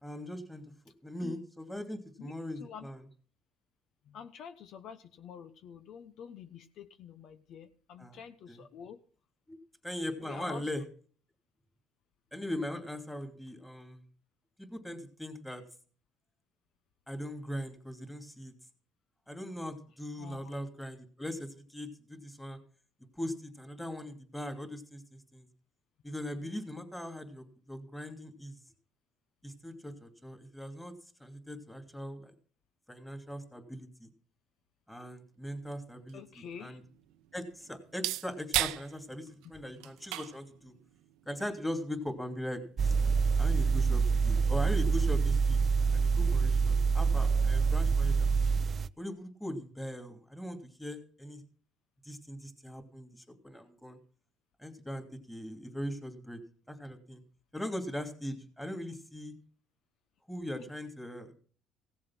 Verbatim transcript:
I'm just trying to fo- me surviving to tomorrow Me is the too. I'm plan. I'm trying to survive till tomorrow too. Don't don't be mistaken, oh my dear. I'm Ah, trying to okay. sur- well, Ten year we plan. are One not. lay. Anyway, my own answer would be um. People tend to think that I don't grind because they don't see it. I don't know how to do loud, Oh, loud grind. You collect certificate, do this one, you post it, another one in the bag, all those things, things, things. Because I believe no matter how hard your, your grinding is, it's still cho cho cho. If it has not translated to actual like financial stability and mental stability and okay. extra, extra, extra financial stability to the point that you can choose what you want to do. You can decide to just wake up and be like, I need to go shop today, or I need to go shop this week. I dey go Mauritius. Alpha, uh, branch manager. Only Buruko ni bell. I don't want to hear any this thing, this thing happen in the shop when I'm gone. I need to go and take a, a very short break. That kind of thing. If I don't go to that stage, I don't really see who you are trying to.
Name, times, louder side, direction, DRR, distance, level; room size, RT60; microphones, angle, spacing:
voice 1, 0.0-0.6 1.0-3.1 8.0-8.2 8.5-8.7 9.5-9.6 9.8-10.9 12.3-14.0 14.6-15.6 17.1-18.5 19.3-22.6 23.1-25.5 26.0-28.6 29.4-30.9 31.2-32.3 32.9-34.1 34.9-36.8 37.3-40.7 41.2-42.9 43.4-48.3 49.0-51.4 52.0-54.0 54.6-56.4 56.7-57.2 57.5-59.3 60.3-61.3, left 1 dB, 5° left, 5 dB, 2.9 m, -40 dB
voice 2, 2.2-2.9 4.0-9.0 10.2-10.7 20.2-20.6 36.1-36.8 39.8-39.9, left 7 dB, 65° left, 10 dB, 1.0 m, -48 dB
sound 1, 35.5-43.5, right 15 dB, 90° right, 0.8 m, -40 dB
sound 2, 42.8-48.9, right 5 dB, 40° right, 0.6 m, -26 dB
17.0 x 7.5 x 6.0 m, 0.43 s
cardioid pair, 115°, 0 cm